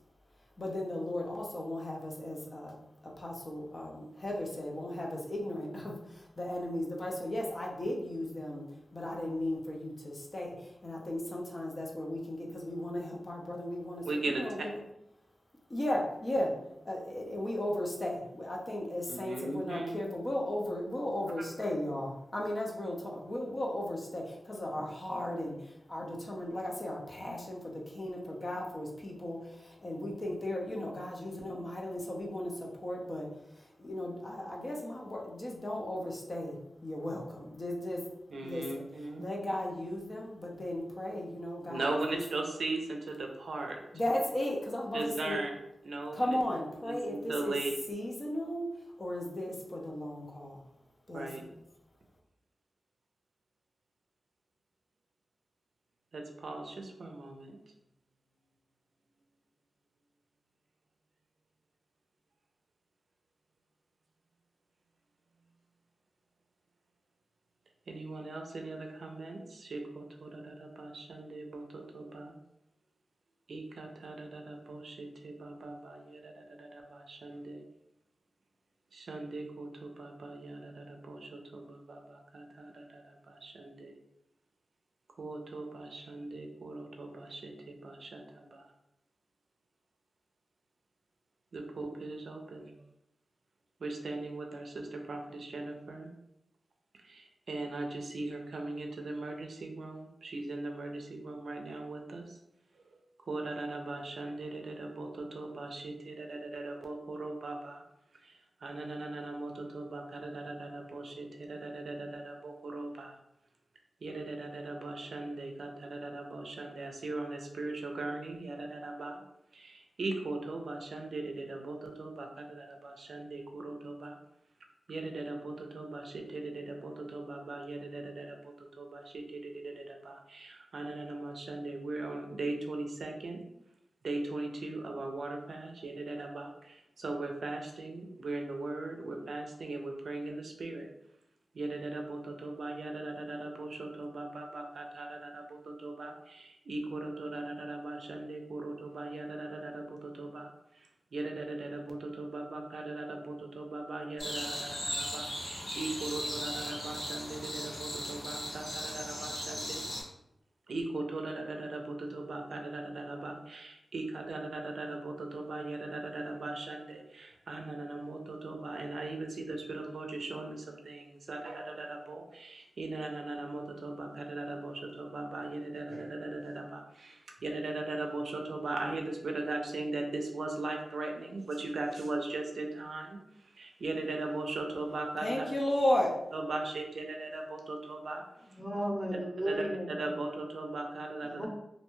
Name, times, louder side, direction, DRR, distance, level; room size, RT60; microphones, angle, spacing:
voice 1, 0.6-2.7 3.0-8.6 8.9-10.5 10.8-14.7 15.7-16.5 16.8-25.6 25.9-33.3 33.8-36.6 36.8-38.0 38.4-38.8 39.2-42.2 43.9-45.4 46.1-47.5 47.9-48.7 49.0-50.6 51.1-51.5 185.2-186.2, left 1 dB, 35° left, -1 dB, 0.6 m, -35 dB
voice 2, 14.1-14.4 19.1-20.1 21.4-21.5 38.3-39.3 41.7-43.8 44.9-45.5 45.8-46.4 46.8-47.7 51.1-51.4 56.1-57.6 67.9-72.3 73.5-77.6 78.9-83.9 85.2-88.7 91.5-92.7 93.8-96.1 97.0-102.4 103.3-107.8 108.2-113.2 114.0-119.2 119.5-124.2 124.9-133.4 134.0-140.9 141.5-150.9 151.1-160.1 160.7-183.2 183.5-185.4 186.3-188.2 189.5-189.7 190.0-191.5, right 2 dB, 80° right, 2 dB, 0.4 m, -39 dB
sound 1, 154.2-160.0, left 1 dB, 60° left, 1.4 m, -38 dB
voice 3, 188.5-189.9 191.2-191.5, equal, 15° right, -2 dB, 0.7 m, -34 dB
2.6 x 2.2 x 3.0 m, 0.84 s
wide cardioid pair, 75°, 0 cm